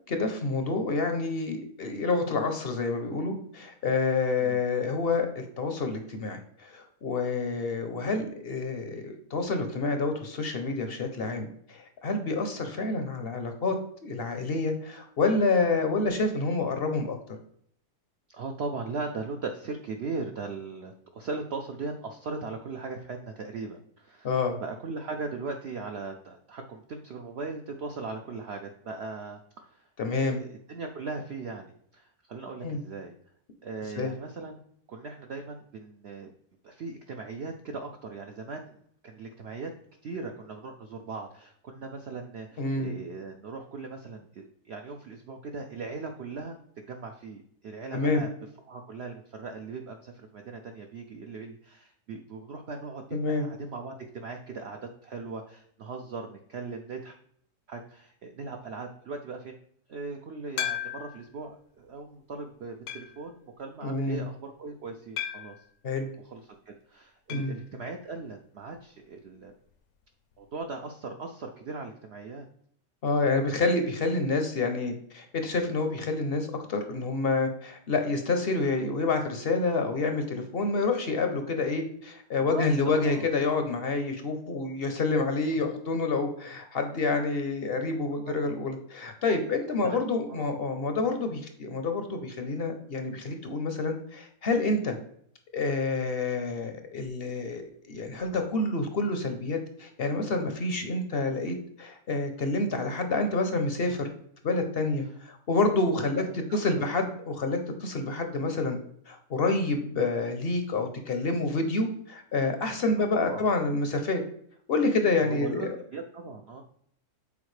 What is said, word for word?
كده في موضوع يعني آآ لغة العصر زي ما بيقولوا، إمم. آآ هو التواصل الاجتماعي. و وهل آآ التواصل الاجتماعي دوّة والسوشيال ميديا بشكل عام، هل بيأثّر فعلًا على العلاقات العائلية والّا والّا شايف إن هم قرّبهم أكتر؟ آه طبعًا، لأ ده له تأثير كبير، ده ال وسائل التواصل ديًا أثّرت على كل حاجة في حياتنا تقريبًا، آه. بقى كل حاجة دلوقتي على الت التحكُّم، تمسك الموبايل تتواصل على كل حاجة، بقى تمام. آآ الدنيا كلّها فيه يعني. خلّيني أقول لك إمم. إزاي، آآ إزاي؟ يعني مثلًا كُنّا إحنا دايمًا بن بيبقى في اجتماعيات كده أكتر، يعني زمان كان الاجتماعيات كتيرة، كُنّا بنروح نزور بعض، كُنّا مثلًا إمم. آآ نروح كل مثلًا أ يعني يوم في الأسبوع كده العيلة كلّها تتجمّع فيه، العيلة تمام. بقى بفروعها كلّها اللي متفرّقة، اللي بيبقى مسافر في مدينة تانية بييجي، اللي ال ب بنروح بقى نقعد، بيبقى تمام. قاعدين مع بعض اجتماعات كده، قعدات حلوة، نهزّر، نتكلّم، نضحك، آآ نلعب ألعاب. دلوقتي بقى فين، آآ كل يعني مرّة في الأسبوع أقوم طالب بالتليفون مكالمة، عامل إمم. إيه، أخباركم إيه، كويسين، خلاص حلو. وخلصت كده. ال إمم. الاجتماعيات قَلّت، ما عادش ال الموضوع ده أثّر أثّر كتير على الاجتماعيات. آه، يعني بتخلّي بيخلّي الناس يعني أنت شايف إن هو بيخلّي الناس أكتر إن هم لأ، يستسهل وي ويبعت رسالة أو يعمل تليفون، ما يروحش يقابله كده إيه، آآ وجهًا بالضبط لوجه آه. كده يقعد معاه يشوفه ويسلِّم عليه، إمم. يحضنه لو حد يعني قريبه بالدرجة الأولى. طيب أنت ما هو ده ح برضه ما هو آه. آه، ما هو ده برضه بيخ ما هو ده برضه بيخلّينا يعني بيخلّيك تقول مثلًا هل أنت آآ ال يعني هل ده كُلّه كُلّه سلبيات؟ يعني مثلًا ما فيش أنت لقيت آآ كلّمت على حد أنت مثلًا مسافر في بلد تانية وبرضه لأ خلّاك تتصل بتأثّر. بحد وخلّاك تتصل بحد مثلًا قريب آه، ليك أو تكلّمه فيديو آآ أحسن ما آه بقى طبعًا. طبعًا المسافات. قُل لي كده هو يعني له إيجابيات طبعًا آه.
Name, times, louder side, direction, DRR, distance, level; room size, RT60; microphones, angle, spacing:
voice 1, 0.1-13.8 14.0-17.2 24.2-24.6 30.0-30.4 32.6-32.8 34.0-34.1 42.6-43.0 47.9-48.2 53.1-53.5 63.8-64.3 65.8-66.1 67.3-67.5 73.0-95.0 95.5-104.1 104.4-108.8 109.1-114.2 114.7-115.7, left 3 dB, 50° left, 6 dB, 0.7 m, -28 dB
voice 2, 18.3-24.3 24.6-29.9 30.1-33.1 33.6-34.6 34.9-36.3 36.6-39.7 40.0-48.3 48.7-57.1 57.7-59.5 59.9-65.6 66.2-69.5 70.4-72.5 82.4-83.3 85.5-85.6 88.2-88.6 89.8-90.0 90.3-90.6 105.0-105.1 106.1-106.9 113.0-113.5 115.2-116.6, right 4 dB, 65° right, 3 dB, 0.6 m, -39 dB
sound 1, 60.6-61.3 61.9-62.0 62.9-63.3 65.2-65.6 67.3-67.6 67.9-68.0 68.2-68.3 70.3-70.4, left 11 dB, 70° left, 1.1 m, -35 dB
7.1 x 4.2 x 3.2 m, 0.65 s
omnidirectional pair, 1.7 m